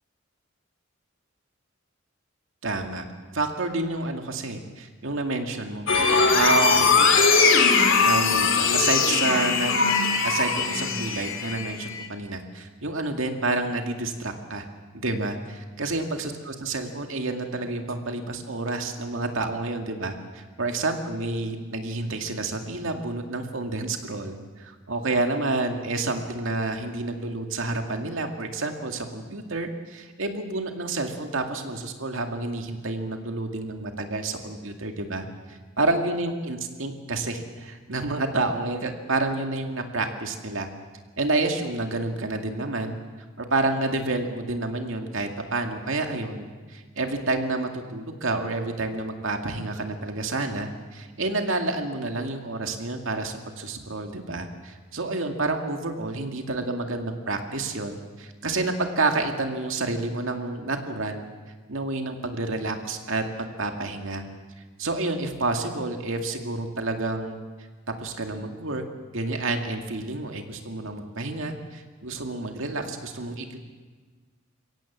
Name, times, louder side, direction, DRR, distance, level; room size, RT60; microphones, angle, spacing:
voice 1, 2.6-3.0 3.3-5.9 6.3-6.9 8.0-9.7 10.2-14.6 15.0-40.7 41.2-43.0 43.4-61.2 61.7-63.2 63.6-64.2 64.8-67.4 68.0-68.8 69.1-73.6, right 2 dB, 70° right, 4 dB, 2.2 m, -29 dB
sound 1, 5.9-12.1, left 4 dB, 65° left, 2.4 m, -21 dB
23.0 x 17.0 x 7.4 m, 1.4 s
head